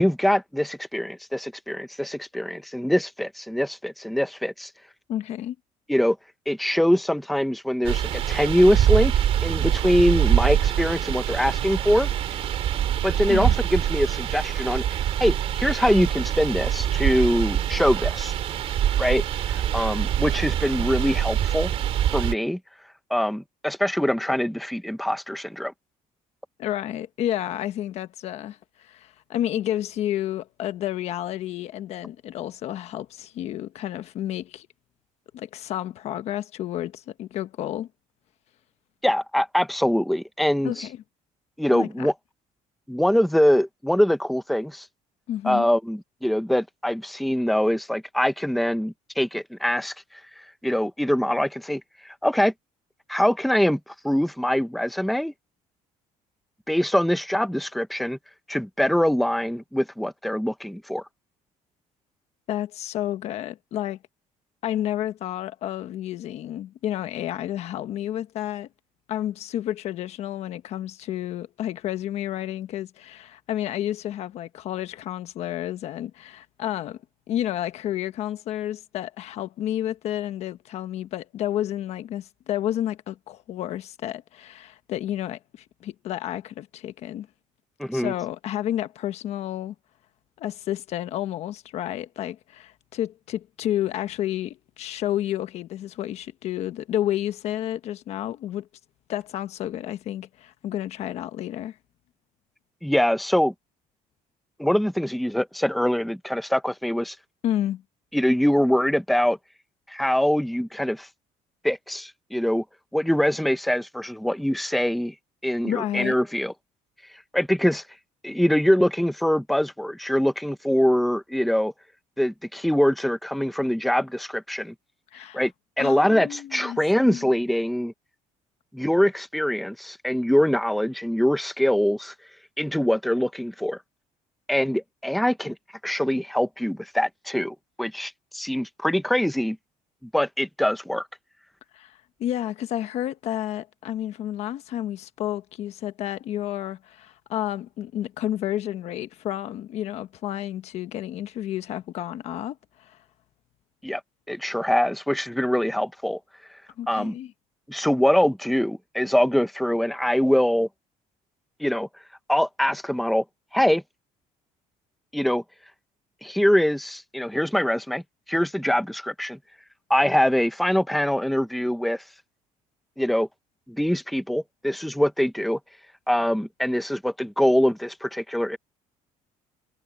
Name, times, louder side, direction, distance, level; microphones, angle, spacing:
voice 1, 0.0-4.7 5.9-6.2 6.5-12.1 13.0-14.8 15.2-18.3 19.0-21.7 22.1-22.6 23.1-25.7 39.0-40.9 41.6-42.1 42.9-44.9 45.4-50.2 50.6-52.5 53.1-55.3 56.7-58.2 58.5-61.0 87.8-88.1 102.8-103.5 104.6-107.2 108.1-109.4 109.9-111.1 111.6-112.6 112.9-115.1 115.4-116.5 117.3-117.8 118.2-121.7 122.2-124.7 125.3-125.5 125.8-127.9 128.7-132.1 132.6-133.8 134.5-135.6 135.8-139.6 140.1-141.1 153.8-154.0 154.3-156.2 156.9-157.1 157.7-160.7 161.6-161.9 162.3-163.2 163.5-163.8 165.1-165.4 166.2-168.0 168.3-169.4 169.9-172.0 173.0-173.3 173.7-175.6 176.1-178.6, equal, ahead, 1.0 m, -23 dB
voice 2, 5.1-5.5 13.3-13.6 26.6-34.7 35.3-37.9 40.6-41.0 41.7-42.1 45.3-45.7 62.5-64.0 64.6-68.7 69.1-77.0 77.3-87.3 87.9-89.7 90.4-98.7 99.1-101.7 107.4-107.8 115.6-116.1 125.1-125.4 125.8-126.8 127.0-127.3 141.7-153.0 156.8-157.3, left 12 dB, 50° left, 1.3 m, -30 dB
Ambient(light wind), 7.8-22.3, right 10 dB, 45° right, 2.5 m, -24 dB
cardioid pair, 175°, 14 cm